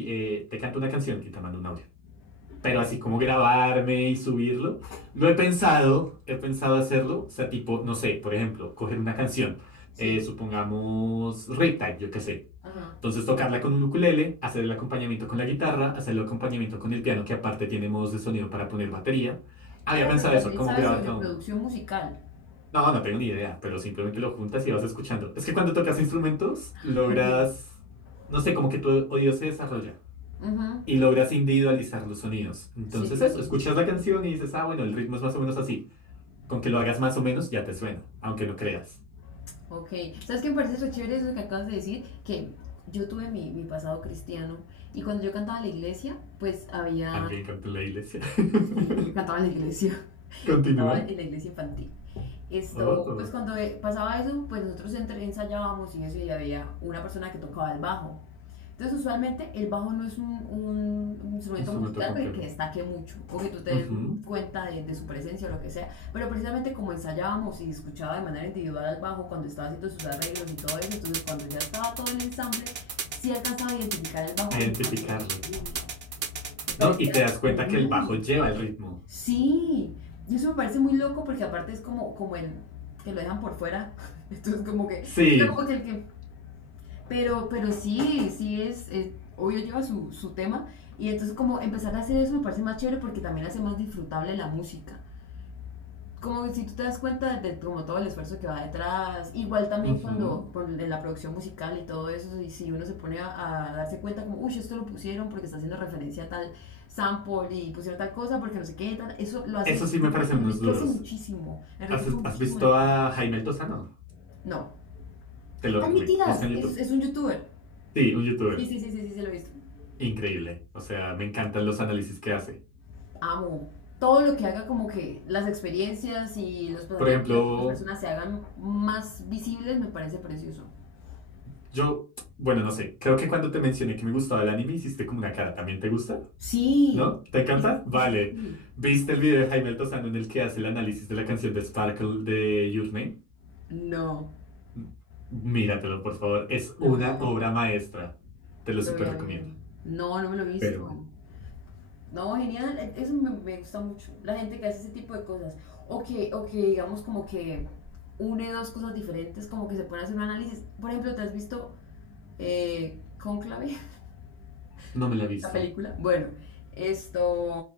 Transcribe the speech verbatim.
Eh, te canto una canción y te mando un audio. Pero así como grabarme y subirlo, lo he pensado, he pensado hacerlo, o sea, tipo, no sé, por ejemplo, coger una canción, sí. eh, supongamos Riptide, yo qué sé. Ajá. Entonces tocarla con un ukulele, hacer el acompañamiento con la guitarra, hacer el acompañamiento con el piano, que aparte tiene modos de sonido para poner batería. Había pero pensado eso, como grabar cada uno. Producción musical. No, no tengo ni idea, pero simplemente lo juntas y vas escuchando. Es que cuando tocas instrumentos, logras... No sé, como que tu oído se desarrolla uh-huh. y logras individualizar los sonidos. Entonces sí. eso, escuchas la canción y dices, ah, bueno, el ritmo es más o menos así. Con que lo hagas más o menos ya te suena, aunque no creas. Ok, ¿sabes qué me parece re chévere eso que acabas de decir? Que yo tuve mi, mi pasado cristiano y cuando yo cantaba en la iglesia, pues había... ¿Alguien cantó en la iglesia? Yo cantaba en la iglesia. Continúa. Cantaba en la iglesia infantil. Esto, oh, pues cuando pasaba eso, pues nosotros ensayábamos y eso y había una persona que tocaba el bajo. Entonces usualmente el bajo no es un, un, un instrumento musical que, que destaque mucho o que tú te des uh-huh. cuenta de, de su presencia o lo que sea, pero precisamente como ensayábamos y escuchaba de manera individual al bajo cuando estaba haciendo sus arreglos y todo eso, entonces cuando ya estaba todo el ensamble, sí alcanzaba a identificar el bajo. A identificarlo. No, y te das cuenta que el bajo lleva el ritmo. Sí. Y eso me parece muy loco porque aparte es como, como el que lo dejan por fuera, entonces como que... Sí. Como que el que pero, pero sí, sí es, es obvio lleva su, su tema y entonces como empezar a hacer eso me parece más chévere porque también hace más disfrutable la música. Como si tú te das cuenta de, de como todo el esfuerzo que va detrás, igual también uh-huh. cuando, cuando en la producción musical y todo eso, y si uno se pone a, a darse cuenta como, uy, esto lo pusieron porque está haciendo referencia a tal sample y pusieron tal cosa porque no sé qué, tal, eso lo hace. Eso sí me parece unos duros. muchísimo. ¿Has, ¿Has visto a Jaime El Tozano? No. Te lo Admitidas, es, es un youtuber. Sí, un youtuber. Sí, sí, sí, sí, sí, sí, lo he visto. Increíble, o sea, me encantan los análisis que hace. Amo. Todo lo que haga como que las experiencias y los Por ejemplo, las personas se hagan más visibles me parece precioso. Yo, bueno, no sé, creo que cuando te mencioné que me gustaba el anime hiciste como una cara, ¿también te gusta? Sí. ¿No? ¿Te encanta? Vale. Sí. ¿Viste el video de Jaime El Tozano en el que hace el análisis de la canción de Sparkle de Your Name? No. Míratelo, por favor, es no, una no. obra maestra, te lo súper recomiendo. No, no me lo he visto. Pero... No, genial, eso me, me gusta mucho, la gente que hace ese tipo de cosas, o que, o que digamos como que une dos cosas diferentes, como que se pone a hacer un análisis. Por ejemplo, ¿te has visto eh, Cónclave? No me la he visto. La película. Bueno, esto...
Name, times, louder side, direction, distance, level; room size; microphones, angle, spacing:
voice 1, 0.0-1.8 2.6-12.4 13.0-19.4 19.9-21.3 22.7-27.5 28.3-29.9 30.9-35.8 36.5-38.8 47.1-49.0 50.5-51.0 52.7-53.2 61.6-62.0 63.7-64.2 74.5-75.4 76.8-79.0 85.1-85.5 99.8-100.4 109.7-110.8 111.9-113.9 115.6-116.0 116.4-116.6 117.9-118.6 120.0-122.5 127.0-127.8 131.7-132.0 132.4-136.2 136.9-138.3 138.8-143.1 144.7-144.8 145.3-148.1 148.7-149.4 150.6-150.8 164.9-165.4, left 2 dB, 25° left, 0.7 m, -26 dB
voice 2, 12.6-13.0 19.9-22.2 26.8-27.5 28.2-28.3 30.4-30.9 32.9-33.4 36.4-36.6 39.3-47.3 48.8-50.5 50.8-58.2 58.8-75.9 76.6-77.2 77.5-78.2 79.1-86.1 86.9-95.0 96.2-109.8 110.3-112.7 114.4-114.8 115.6-117.5 118.6-119.9 123.1-123.7 124.0-130.7 136.4-137.1 137.5-138.6 143.7-144.3 146.8-147.3 148.8-149.5 149.8-151.1 151.4-151.5 152.1-157.7 158.2-161.8 162.4-164.0 164.8-165.0 165.4-167.6, left 5 dB, 70° left, 0.6 m, -31 dB
sound 1, 70.0-77.3, right 7 dB, 30° right, 0.5 m, -34 dB
2.2 x 2.1 x 3.1 m
cardioid pair, 160°, 36 cm